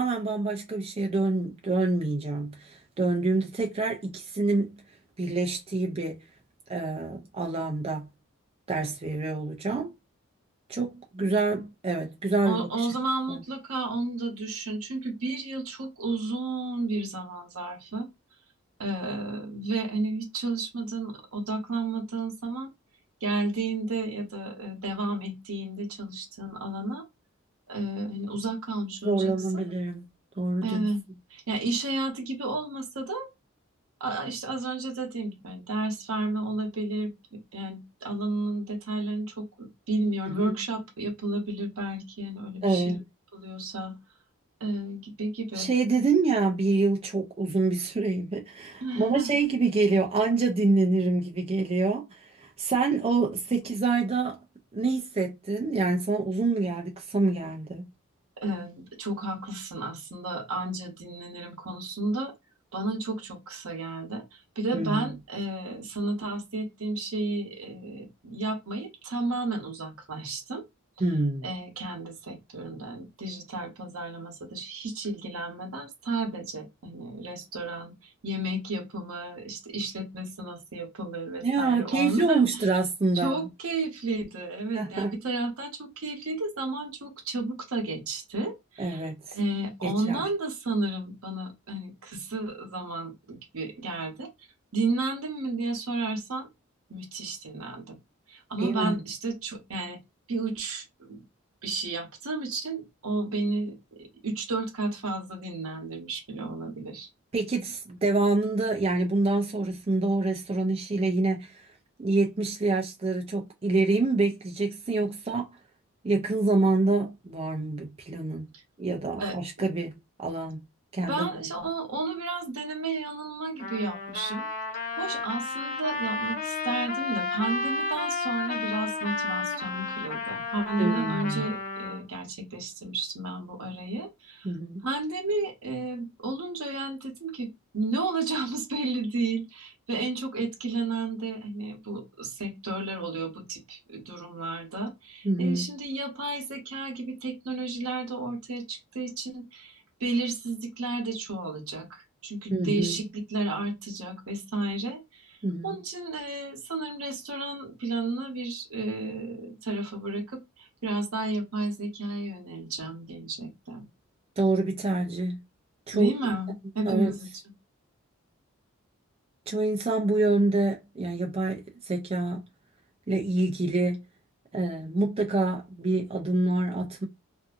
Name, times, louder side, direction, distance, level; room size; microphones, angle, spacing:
voice 1, 0.0-4.8 5.2-6.2 6.7-8.1 8.7-9.9 10.7-12.9 13.3-13.4 29.0-30.1 30.4-30.9 40.3-40.4 42.6-43.0 45.5-54.4 54.7-57.9 64.7-65.1 71.0-71.4 81.4-83.5 84.7-85.1 88.8-89.4 89.8-90.2 98.6-99.0 107.3-111.7 112.0-115.5 116.0-118.5 118.8-120.6 120.9-121.4 130.8-131.4 134.4-134.8 145.2-145.7 152.5-153.0 155.4-155.8 164.4-165.4 165.9-166.1 166.9-167.1 169.5-172.4 173.1-174.0 174.5-177.1, right 3 dB, 25° right, 0.4 m, -26 dB
voice 2, 12.4-18.1 18.8-22.7 23.2-27.0 27.7-29.6 30.6-31.0 31.3-33.3 34.0-43.0 43.3-43.9 44.6-45.7 48.8-49.3 58.4-62.3 62.7-64.2 64.6-70.7 71.4-82.7 83.1-89.0 89.3-94.3 94.7-96.5 96.9-98.0 98.3-100.0 100.3-101.2 101.6-107.1 119.2-119.7 121.1-124.5 125.0-134.5 134.8-155.4 155.6-163.9 165.9-167.3, right 2 dB, 75° right, 0.9 m, -32 dB
Trumpet, 123.6-132.0, left 3 dB, 35° left, 0.6 m, -32 dB
2.6 x 2.5 x 2.4 m
head